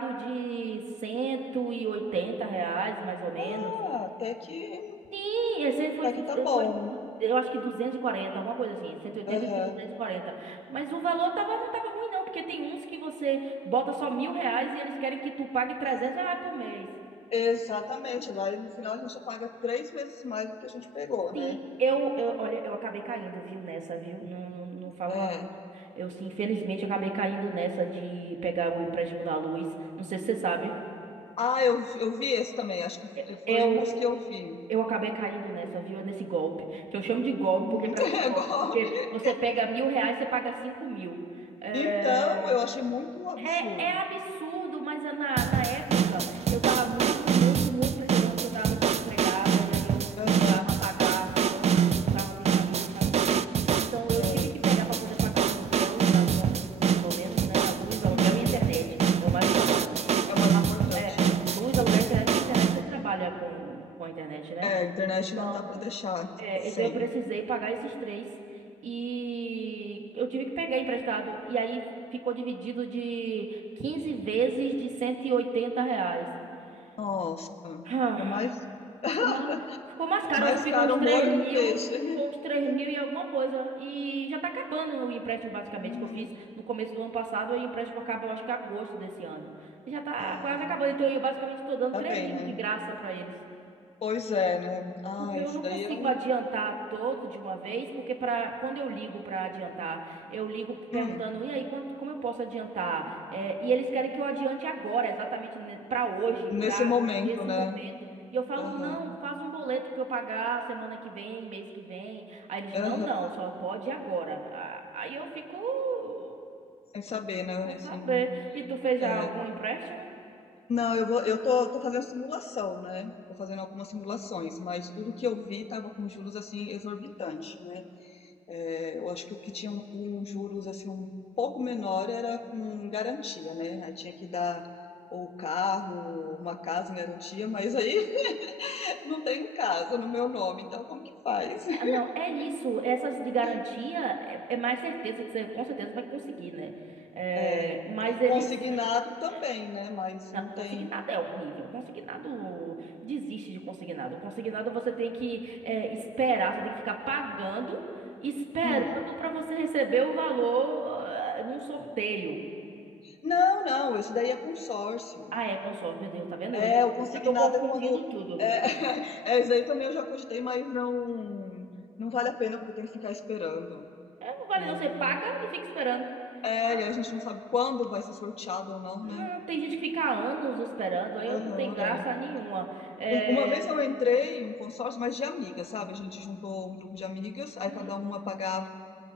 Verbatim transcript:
de cento e oitenta reais, mais ou menos. Ah, até que... Sim, esse foi... Até que tá bom. Foi, eu acho que duzentos e quarenta, alguma coisa assim, cento e oitenta uhum. e duzentos e quarenta. Mas o valor tava, não tava ruim não, porque tem uns que você bota só mil reais e eles querem que tu pague trezentos reais por mês. Exatamente, lá no final a gente paga três vezes mais do que a gente pegou, Sim, né? Eu, eu, olha, eu acabei caindo, viu, nessa, viu? Não, não, não falo é. Eu, sim, infelizmente, acabei caindo nessa de pegar o empréstimo da luz. Não sei se você sabe. Ah, eu, eu vi esse também, acho que foi eu, que eu vi. Eu acabei caindo nessa, viu? Nesse golpe. Que eu chamo de golpe, porque, pra é golpe, porque você pega mil reais, você paga cinco mil. Então, é, eu achei muito absurdo. É, é absurdo, mas na, na época eu tava muito, muito, muito feliz, eu tava muito desempregada, eu não precisava pagar, eu não tava muito. Então eu tive que pegar pra poder pagar no momento, né? A luz, aluguel e internet. É o mais importante. É o mais importante. É, luz, aluguel e internet, internet você trabalha com, com a internet, né? É, a internet não dá pra deixar. É, então eu precisei pagar esses três. E eu tive que pegar emprestado. E aí ficou dividido de quinze vezes de cento e oitenta reais. Nossa, ah, mais... ficou mais caro, mais ficou caro uns três mil e alguma coisa. E já tá acabando o empréstimo basicamente que eu fiz no começo do ano passado. E o empréstimo acaba, eu acho que agosto desse ano. E já tá quase acabando, então eu basicamente estou dando três mil de graça pra eles. Pois é, né? Ah, eu não consigo é... adiantar todo de uma vez, porque pra, quando eu ligo para adiantar, eu ligo perguntando, e aí, como, como eu posso adiantar? É, e eles querem que eu adiante agora, exatamente para hoje. Nesse pra, momento, nesse né? Momento. E eu falo, uhum. não, faz um boleto para eu pagar semana que vem, mês que vem. Aí eles dizem, uhum. não, não, só pode agora. Aí eu fico... Sem saber, né? Sem saber. E tu fez já é. algum empréstimo? Não, eu, vou, eu tô, tô fazendo simulação, né? Tô fazendo algumas simulações, mas tudo que eu vi tava com juros, assim, exorbitantes, né? É, eu acho que o que tinha um, um juros, assim, um pouco menor era com garantia, né? Aí tinha que dar o carro, uma casa em garantia, mas aí não tem casa no meu nome, então como que faz? Ah, não, é isso, essas de garantia é, é mais certeza que você com certeza vai conseguir, né? É, é, mas eles... Consignado também, né? Mas não, não tem... Consignado é horrível. Consignado desiste de consignado. Consignado você tem que é, esperar, você tem que ficar pagando, esperando hum. para você receber o valor uh, num sorteio. Não, não, esse daí é consórcio. Ah, é consórcio, meu Deus, tá vendo? É, o consignado é quando... tudo. É, é, isso aí também eu já cogitei, mas não, não vale a pena porque tem que ficar esperando. É, não vale não, você paga e fica esperando. É, e a gente não sabe quando vai ser sorteado ou não, né? Hum, tem gente que fica anos esperando, aí uhum, não tem graça é. nenhuma. É... Uma vez eu entrei em um consórcio, mas de amigas, sabe? A gente juntou um grupo de amigas, aí cada uma pagava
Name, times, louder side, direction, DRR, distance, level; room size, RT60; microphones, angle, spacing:
voice 1, 0.0-3.7 5.1-6.7 7.2-9.5 9.8-16.9 21.3-21.5 21.8-25.3 26.0-30.8 33.2-33.9 34.7-38.4 38.7-38.9 39.1-42.6 43.4-60.3 60.9-61.2 61.5-64.7 65.4-65.6 66.4-68.3 68.8-71.9 72.1-76.3 77.8-78.5 79.2-79.5 80.0-81.7 82.1-89.5 89.9-93.3 95.3-106.9 107.2-107.9 108.3-116.4 117.6-120.1 141.8-146.7 147.2-148.9 149.3-149.4 150.3-150.4 150.7-157.9 158.2-162.4 165.3-166.7 167.2-168.4 174.2-176.1 176.7-176.8 179.0-183.6 187.7-187.9, right 4 dB, 90° right, 3 dB, 2.9 m, -31 dB
voice 2, 3.4-5.0 6.0-6.9 9.3-9.8 17.3-21.6 25.1-25.5 31.4-34.6 37.6-39.3 41.7-43.9 50.2-50.7 54.2-54.6 58.1-58.7 60.3-61.4 64.6-66.3 66.7-67.0 77.0-77.9 78.2-78.5 79.0-79.8 80.4-82.2 85.8-86.3 90.2-90.8 91.9-92.6 94.0-96.1 100.9-101.2 106.5-107.8 108.6-109.0 112.7-113.1 116.9-118.3 119.0-119.3 120.7-134.6 135.1-142.0 143.4-143.5 147.3-147.8 148.3-150.9 158.6-159.0 163.0-165.4 166.5-168.0 168.4-171.7 172.0-173.9 174.6-175.1 176.4-179.3 181.3-182.0 183.1-188.7, left 5 dB, 60° left, 5 dB, 1.8 m, -31 dB
sound 1, 45.4-62.8, right 7 dB, 65° right, 0.8 m, -25 dB
26.5 x 22.0 x 9.1 m, 2.5 s
wide cardioid pair, 120°, 12 cm